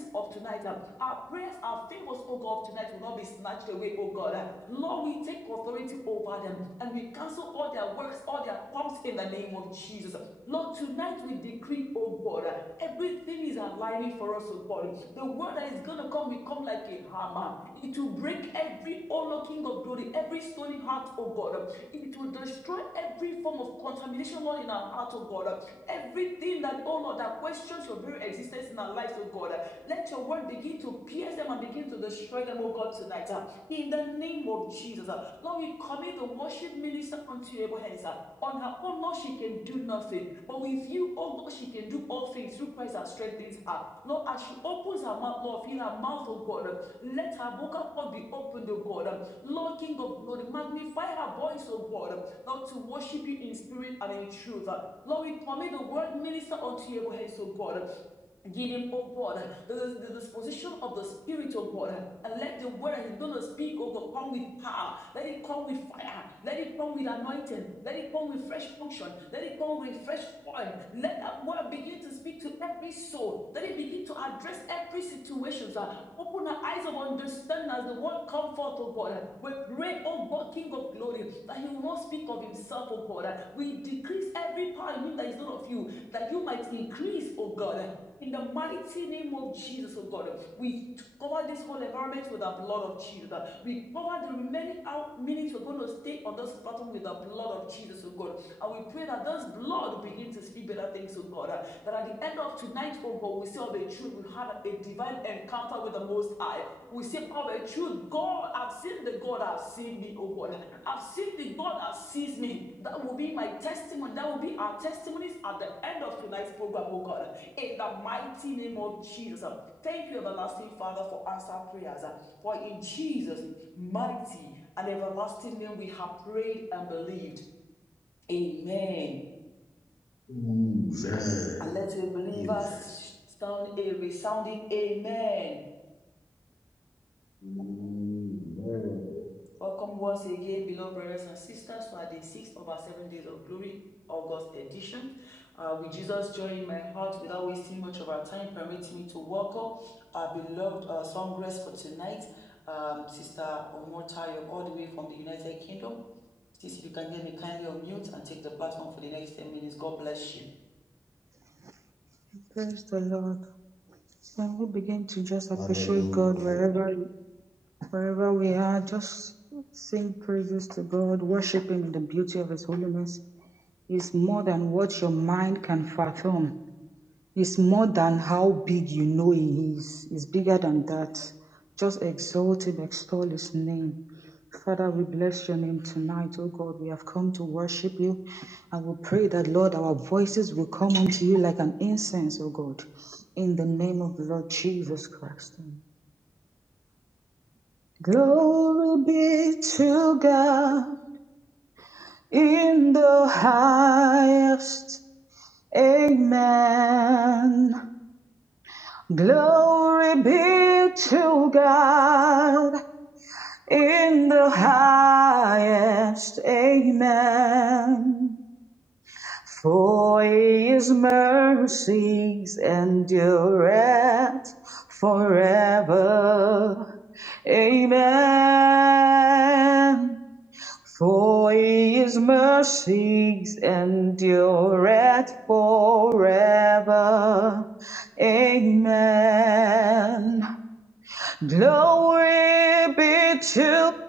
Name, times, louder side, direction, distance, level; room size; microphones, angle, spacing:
voice 1, 0.0-38.2 38.4-58.0 58.4-87.9 88.2-106.6 106.9-119.6 119.8-122.2 122.4-123.4 123.8-124.5 124.8-127.4 128.3-129.2 131.6-133.1 133.4-135.6 139.6-143.7 144.1-156.0 156.6-160.4, left 2 dB, 50° left, 1.6 m, -36 dB
voice 2, 130.3-131.7 132.3-132.7 137.4-139.3 165.5-166.7, left 2 dB, 75° left, 1.4 m, -32 dB
voice 3, 162.6-163.4 164.4-167.1 167.9-173.2 173.9-176.5 177.4-181.3 181.8-183.9 184.7-192.7 193.1-195.8 198.0-201.0 202.0-205.0 205.7-207.8 208.7-212.8 213.3-218.4 219.1-224.4 224.7-226.9 227.2-230.2 230.5-240.6 241.1-243.9, right 4 dB, 50° right, 0.3 m, -21 dB
11.0 x 9.9 x 3.5 m
wide cardioid pair, 65°, 6 cm